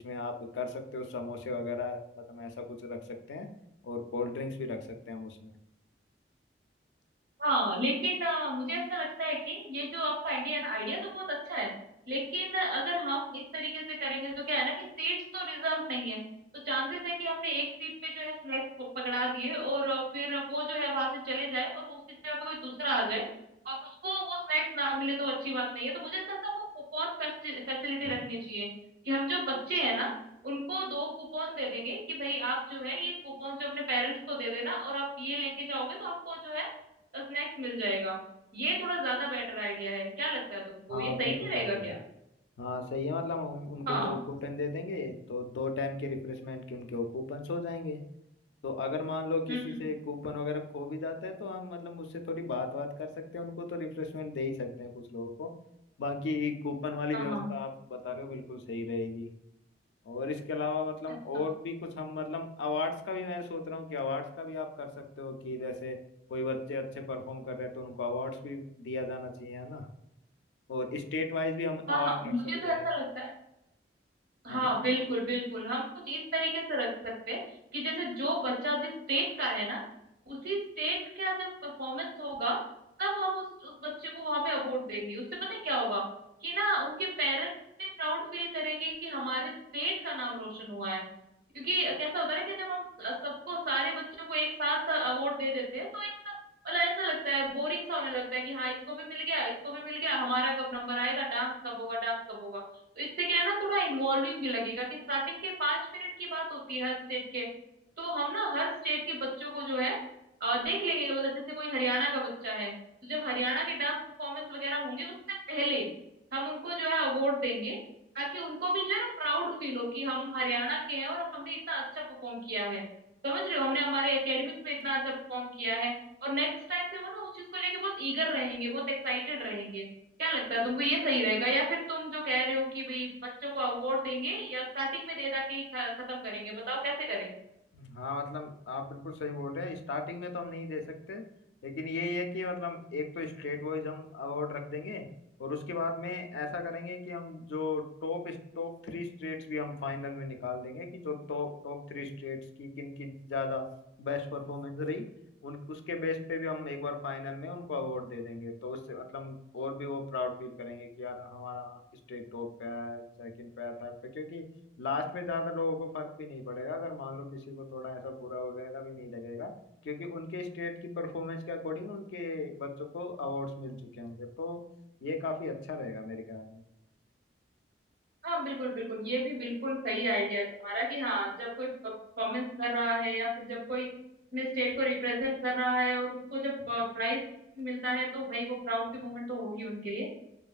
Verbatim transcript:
इसमें आप कर सकते हो समोसे वगैरह, मतलब ऐसा कुछ रख सकते हैं, और कोल्ड ड्रिंक्स भी रख सकते हैं हम उसमें। हाँ, लेकिन अ, मुझे ऐसा लगता है कि ये जो आपका आइडिया है ना, आइडिया तो बहुत अच्छा है, लेकिन अगर हम इस तरीके से करेंगे तो क्या है ना कि सीट्स तो रिजर्व नहीं है, तो चांसेस है कि हमने एक सीट पे जो है स्नैक्स पकड़ा दिए और अ, फिर वो जो है वहां से चले जाए और उसकी जगह पे कोई दूसरा आ जाए और उसको वो स्नैक्स ना मिले तो अच्छी बात नहीं है। तो मुझे ऐसा लगता है हमको कूपन फैसिलिटी रखनी चाहिए कि हम जो बच्चे हैं ना उनको दो कूपन दे देंगे कि भाई आप जो है ये कूपन जो अपने पेरेंट्स को दे देना और आप ये लेके जाओगे तो आपको जो है स्नैक्स मिल जाएगा। ये थोड़ा ज्यादा बेटर आइडिया है, क्या लगता है तुमको, ये हाँ सही नहीं बिल्कुल रहेगा क्या? बिल्कुल। हाँ सही है, मतलब उन, उनको दो हाँ कूपन दे देंगे तो दो टाइम के रिफ्रेशमेंट के उनके वो कूपन हो जाएंगे। तो अगर मान लो किसी हम्म। से कूपन वगैरह खो भी जाता है तो हम मतलब उससे थोड़ी बात बात कर सकते हैं, उनको तो रिफ्रेशमेंट दे ही सकते हैं कुछ लोगों को। बाकी कूपन वाली हाँ हाँ। व्यवस्था आप बता रहे हो बिल्कुल सही रहेगी। और इसके अलावा मतलब अच्छा। और भी कुछ हम मतलब अवार्ड्स का भी मैं सोच रहा हूँ कि अवार्ड्स का भी आप कर सकते हो, कि जैसे कोई बच्चे अच्छे परफॉर्म कर रहे हैं तो उनको अवार्ड्स भी दिया जाना चाहिए, है ना। और स्टेट वाइज भी हम हाँ अवार्ड कर मुझे तो सकते हैं। ऐसा लगता है, है हाँ ना। बिल्कुल बिल्कुल, हम कुछ इस तरीके से रख सकते हैं कि जैसे जो बच्चा जिस स्टेट का है ना, उसी स्टेट का जब परफॉर्मेंस होगा तब हम उस उस बच्चे को वहां पे अवार्ड देंगे। उससे पता है क्या होगा कि ना उनके पेरेंट्स भी प्राउड फील करेंगे कि हमारे स्टेट का नाम रोशन हुआ है। क्योंकि कैसा होता है ना कि जब हम सबको सारे बच्चों को एक साथ अवार्ड दे देते हैं तो एक मतलब ऐसा लगता है, बोरिंग सा होने लगता है कि हाँ इसको भी मिल गया इसको भी मिल गया, हमारा कब नंबर आएगा, डांस कब होगा डांस कब होगा। तो इससे क्या है ना थोड़ा इन्वॉल्विंग भी लगेगा कि स्टार्टिंग के पांच मिनट की बात होती है हर स्टेट के, तो हम ना हर स्टेट के बच्चों को जो है अ, देख लेंगे। मतलब जैसे कोई हरियाणा का बच्चा है तो जब हरियाणा के डांस परफॉर्मेंस वगैरह होंगे उससे पहले हम उनको जो है अवार्ड देंगे, ताकि उनको भी जो है प्राउड फील हो कि हम हरियाणा के हैं और हमने इतना अच्छा परफॉर्म किया है। समझ रहे हो, हमने हमारे एकेडमिक्स में इतना अच्छा परफॉर्म किया है। और नेक्स्ट टाइम से वो ना उस चीज को लेके बहुत ईगर रहेंगे, बहुत एक्साइटेड रहेंगे। क्या लगता है तुमको, ये सही रहेगा या फिर तुम जो कह रहे हो कि भाई बच्चों को अवार्ड देंगे या स्टार्टिंग में दे दाके ही ख- खत्म करेंगे, बताओ कैसे करें? हाँ मतलब आप बिल्कुल सही बोल रहे हैं, स्टार्टिंग में तो हम नहीं दे सकते, लेकिन यही है कि मतलब एक तो स्टेट वाइज हम अवार्ड रख देंगे, और उसके बाद में ऐसा करेंगे कि हम जो टॉप टॉप थ्री स्टेट्स भी हम फाइनल में निकाल देंगे, कि जो टॉप टॉप थ्री स्टेट्स की किन की ज़्यादा बेस्ट परफॉर्मेंस रही, उन उसके बेस पे भी हम एक बार फाइनल में उनको अवार्ड दे देंगे। तो उससे मतलब और भी वो प्राउड फील करेंगे कि यार हमारा स्टेट टॉप पे है, सेकंड पे है, थर्ड पे, क्योंकि लास्ट में ज्यादा लोगों को फर्क भी नहीं पड़ेगा अगर मान लो किसी को थोड़ा ऐसा बुरा वगैरह भी नहीं लगेगा, क्योंकि उनके स्टेट की परफॉर्मेंस के अकॉर्डिंग उनके बच्चों को अवार्ड्स मिल चुके होंगे। तो ये काफी अच्छा रहेगा मेरे ख्याल में। हाँ बिल्कुल बिल्कुल, ये भी बिल्कुल सही आइडिया है तुम्हारा कि हाँ जब कोई परफॉर्मेंस कर रहा है या फिर जब कोई अपने स्टेट को रिप्रेजेंट कर रहा है और उसको जब प्राइज मिलता है तो भाई वो प्राउड की मोमेंट तो होगी उनके लिए।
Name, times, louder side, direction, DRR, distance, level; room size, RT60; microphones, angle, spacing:
voice 1, 0.0-2.0 2.3-3.0 3.3-3.5 3.8-5.6 28.1-28.2 40.9-41.9 42.6-48.0 48.6-55.5 56.0-59.3 60.0-66.0 66.3-69.9 70.7-72.3 72.7-72.8 74.5-74.7 137.7-141.2 141.6-145.1 145.4-153.7 154.0-155.1 155.4-161.8 162.1-164.4 164.8-169.6 169.8-174.6 175.0-176.6, left 3 dB, 80° left, 6 dB, 0.3 m, -36 dB
voice 2, 7.4-11.7 12.1-16.2 16.6-23.2 23.6-26.6 26.9-28.7 29.0-30.1 30.4-36.7 37.1-38.2 38.5-40.6 40.9-42.0 43.9-44.2 49.5-49.7 57.1-57.5 61.1-61.2 71.9-73.3 74.4-77.4 77.7-79.8 80.3-82.6 83.0-85.2 85.5-86.0 86.4-87.5 87.8-91.0 91.5-96.3 96.6-102.6 103.0-107.5 108.0-110.0 110.4-112.7 113.0-115.9 116.3-117.8 118.1-122.8 123.2-125.9 126.2-129.9 130.2-137.3 178.2-183.9 184.3-187.2 187.6-190.1, right 1 dB, 60° right, 0 dB, 0.8 m, -32 dB
2.6 x 2.4 x 2.3 m, 0.81 s
head